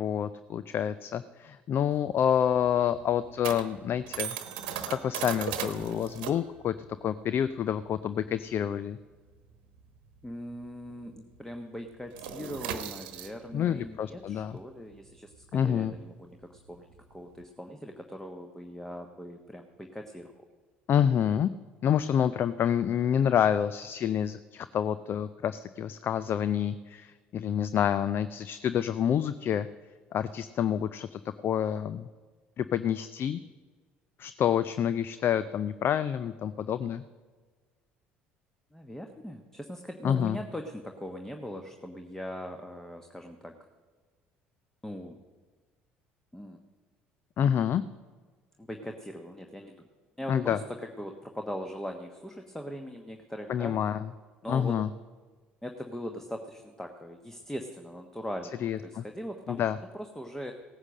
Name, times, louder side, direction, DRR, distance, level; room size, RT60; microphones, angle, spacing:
voice 1, 0.0-4.3 4.9-6.7 7.0-9.0 13.5-14.6 15.5-15.9 20.9-21.5 21.8-29.7 30.1-32.1 32.6-33.4 34.2-37.0 40.0-40.4 47.4-47.8 50.3-50.6 53.5-54.1 54.5-54.9 58.6-59.0 59.5-59.8, left 9 dB, 45° left, 14 dB, 0.5 m, -28 dB
sound 1, 1.9-10.9 11.1-11.4 11.7-17.4, right 9 dB, 70° right, 1.1 m, -39 dB
voice 2, 10.2-20.4 38.7-43.5 44.8-45.2 46.3-46.6 48.6-49.9 50.2-53.8 54.4-54.8 55.6-59.7 59.9-60.5, equal, 10° left, 4 dB, 1.3 m, -40 dB
17.5 x 9.7 x 6.4 m, 1.4 s
figure-of-eight pair, 55°, 5 cm